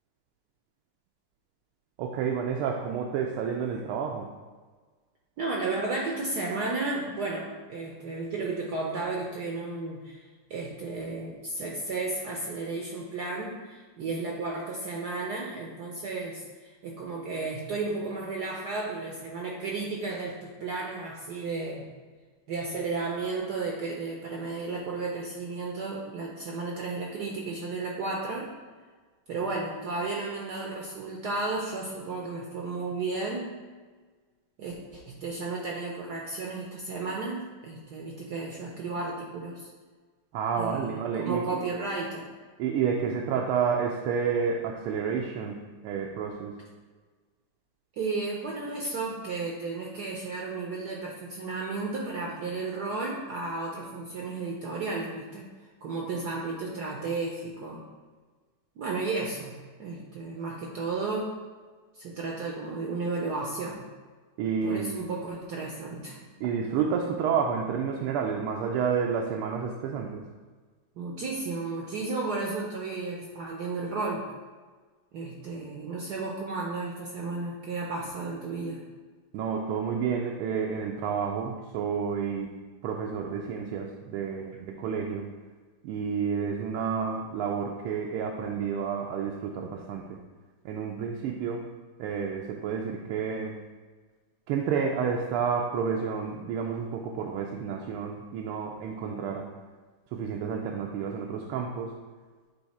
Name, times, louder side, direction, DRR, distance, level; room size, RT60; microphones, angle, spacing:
voice 1, 2.0-4.3 40.3-41.6 42.6-46.6 64.4-64.9 66.4-70.3 79.3-82.5 82.8-85.3 85.8-90.2 90.6-91.6 92.0-93.6 94.5-99.5 100.1-101.9, right 6 dB, 85° right, 0 dB, 1.5 m, -30 dB
voice 2, 5.4-10.2 10.5-21.9 22.5-28.5 29.3-33.6 34.6-39.7 40.6-42.2 48.0-55.5 55.8-57.8 58.8-61.3 61.9-63.9 64.6-66.2 71.0-74.3 75.1-78.9, right 3 dB, 65° right, -2 dB, 1.0 m, -33 dB
8.2 x 3.4 x 4.2 m, 1.4 s
omnidirectional pair, 2.4 m